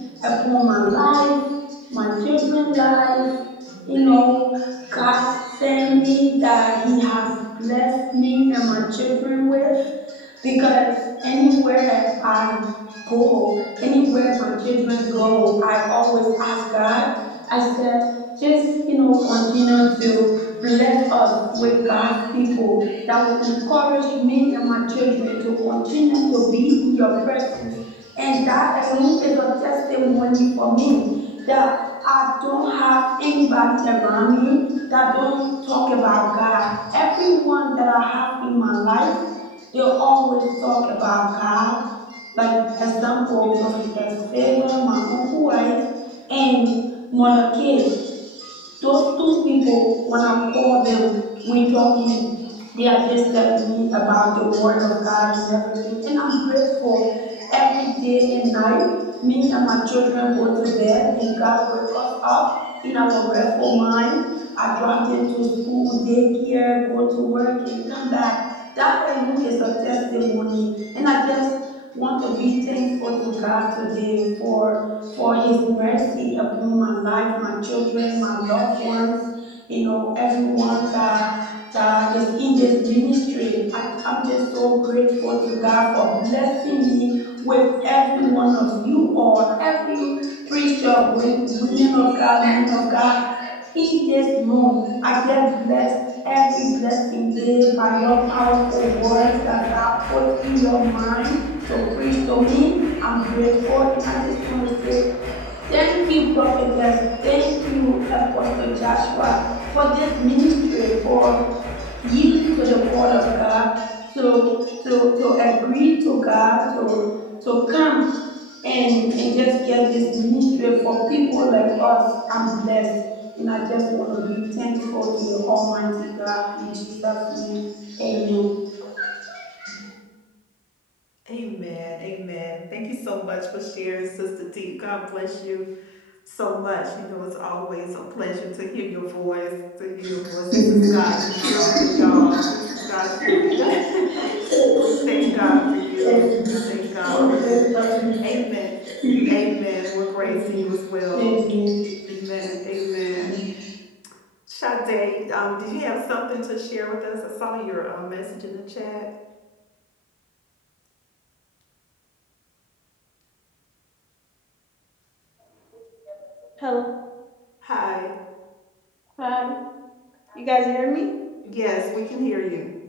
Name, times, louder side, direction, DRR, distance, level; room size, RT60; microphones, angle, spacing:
voice 1, 0.2-1.6 1.9-7.3 7.6-12.6 12.9-17.1 17.4-27.7 28.1-39.4 39.7-41.7 42.1-45.7 46.3-46.7 47.1-51.1 51.4-58.9 59.2-71.5 71.9-74.8 75.0-79.1 79.7-95.9 96.2-111.4 111.8-117.1 117.4-122.0 122.3-122.9 123.3-127.6 127.9-128.5 128.8-129.8 140.0-140.1 140.5-142.0 142.3-142.9 143.2-143.7 144.2-145.5 146.0-148.4 149.0-149.3 150.2-150.6 151.1-152.3 153.1-153.7, equal, 75° right, -6 dB, 1.3 m, -19 dB
sound 1, 98.1-113.4, equal, 35° right, 1.1 m, -33 dB
voice 2, 131.3-136.0 136.3-139.5 139.8-140.6 140.9-147.7 148.2-148.7 149.2-151.3 152.1-153.4 154.5-159.1 167.6-168.1 171.5-172.7, left 2 dB, 70° left, 2 dB, 0.4 m, -26 dB
voice 3, 166.1-166.8 169.2-169.6 170.3-171.5, left 1 dB, ahead, -2 dB, 0.4 m, -24 dB
4.0 x 3.6 x 2.3 m, 1.2 s
head